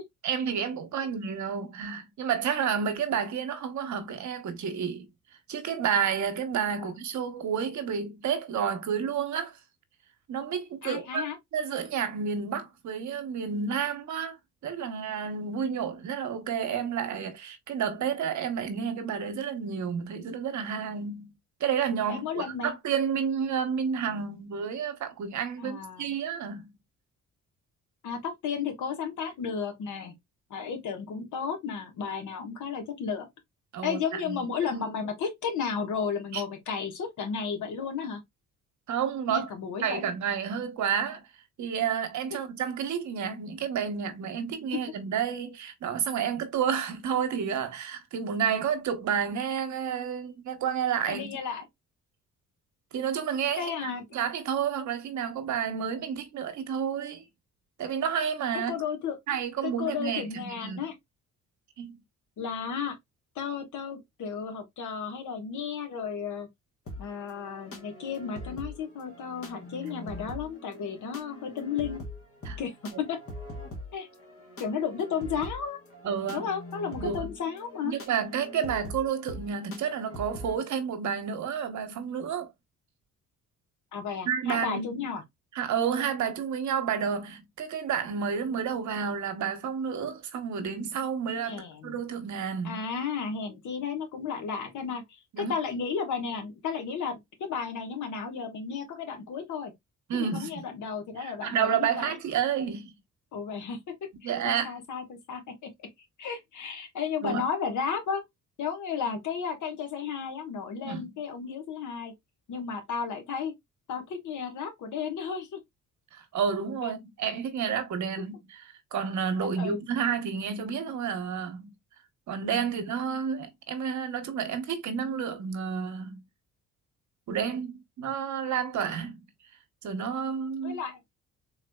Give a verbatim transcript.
Em thì em cũng coi nhiều, nhưng mà chắc là mấy cái bài kia nó không có hợp cái e của chị. Chứ cái bài cái bài của cái show cuối, cái bài Tết gọi cưới luôn á, nó mix giữa ai ai ai giữa nhạc miền Bắc với ờ, miền Nam á, rất là ngà- vui nhộn, rất là ok. Em lại cái đợt Tết á, em lại nghe cái bài đấy rất là nhiều mà thấy rất là rất là hay. Cái đấy là nhóm ai mỗi của lần Tóc mà Tiên, Minh ờ, Minh Hằng với ờ, Phạm Quỳnh Anh với à, Missy á. à tóc tiên thì cô sáng tác được này, à, ý tưởng cũng tốt nè, bài nào cũng khá là chất lượng. Ê, Ồ, giống như mà mỗi lần mà mày mà thích cái nào rồi là mày ngồi mày cày suốt cả ngày vậy luôn á hả? không, Nghe nó cả buổi cày vậy. cả ngày hơi quá. Thì à, em cho một trăm cái list nhạc, những cái bài nhạc mà em thích nghe gần đây đó, xong rồi em cứ tua thôi thì à, thì một ngày có chục bài nghe, nghe nghe qua nghe Nghe lại. đi nghe lại. Thì nói chung là nghe Thế khi nào à, chán thì thôi, hoặc là khi nào có bài mới mình thích nữa thì thôi, tại vì nó hay cái mà. cô đôi thượng Hay có cái muốn cô nghe đôi nghe thượng chẳng ngàn á, hạn. là tao tao kiểu học trò hay là nghe rồi ờ, à, này kia mà tao nói chứ thôi tao hạn chế nghe bài đó lắm tại vì nó hơi tâm linh, kiểu kiểu nó đụng tới tôn giáo, Ừ. đúng không, nó là một cái Ừ. tôn giáo mà. Nhưng mà cái cái bài cô đôi thượng nhà thực chất là nó có phối thêm một bài nữa là bài phong nữ. À vậy à, hai hai bài bài chung nhau à? À, ừ, hai bài chung với nhau. Bài đầu, cái cái đoạn mới mới đầu vào là bài phong nữ, xong rồi đến sau mới là cô Hèn đôi thượng ngàn. à, hèn chi đấy, nó cũng lạ lạ cái này. Cái Đúng. ta lại nghĩ là bài này, ta lại nghĩ là cái bài này nhưng mà nào giờ mình nghe có cái đoạn cuối thôi, chứ Ừ. mình không nghe đoạn đầu thì đó là Đoạn đoạn đầu mới là như bài khác vậy. chị ơi. Ồ vậy hả? Thôi Dạ. sai sai tôi sai. Ê, nhưng mà Rồi. nói về rap á, giống như là cái cái anh trai say hi á nổi Ừ. lên cái ông Hiếu thứ hai, nhưng mà tao lại thấy tao thích nghe rap của Đen hơn. Ờ đúng rồi, em thích nghe rap của Đen. Còn à, đội Hiếu Ừ. thứ hai thì nghe cho biết thôi à. Còn Đen thì nó, em nói chung là em thích cái năng lượng ờ, của Đen, nó lan tỏa rồi nó. với lại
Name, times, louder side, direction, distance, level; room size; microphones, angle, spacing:
voice 1, 0.2-5.1 5.5-9.6 10.3-11.3 11.5-14.4 14.6-21.3 21.6-26.7 33.7-35.0 36.3-36.4 38.9-39.5 39.8-41.2 41.6-51.3 52.9-57.3 57.8-58.7 59.3-60.8 61.8-62.0 72.4-72.6 76.0-76.5 77.0-77.3 77.8-82.5 84.2-85.0 85.5-92.8 95.3-95.5 100.1-100.7 101.2-102.9 104.2-104.7 107.2-107.4 110.8-111.1 116.1-118.6 118.9-121.7 122.3-126.2 127.3-129.2 129.8-130.8, right 7 dB, 60° right, 1.0 m, -30 dB
voice 2, 10.8-11.4 22.1-22.7 25.6-26.1 28.0-30.1 30.5-33.3 33.8-38.2 39.3-40.1 51.1-51.7 53.6-54.0 58.5-59.2 59.6-60.9 62.4-63.0 63.3-66.5 67.0-72.0 72.6-73.2 73.9-74.1 74.6-75.8 76.3-78.0 83.9-85.2 91.4-92.0 92.6-99.7 100.1-102.1 103.3-103.8 104.2-105.7 106.2-108.2 108.6-112.1 112.5-113.5 113.9-115.6 116.8-116.9 119.6-119.8 122.4-122.7 130.6-131.0, left 6 dB, 65° left, 1.3 m, -33 dB
sound 1, 66.9-80.6, left 1 dB, 45° left, 1.3 m, -43 dB
3.8 x 3.2 x 2.3 m
cardioid pair, 85°, 32 cm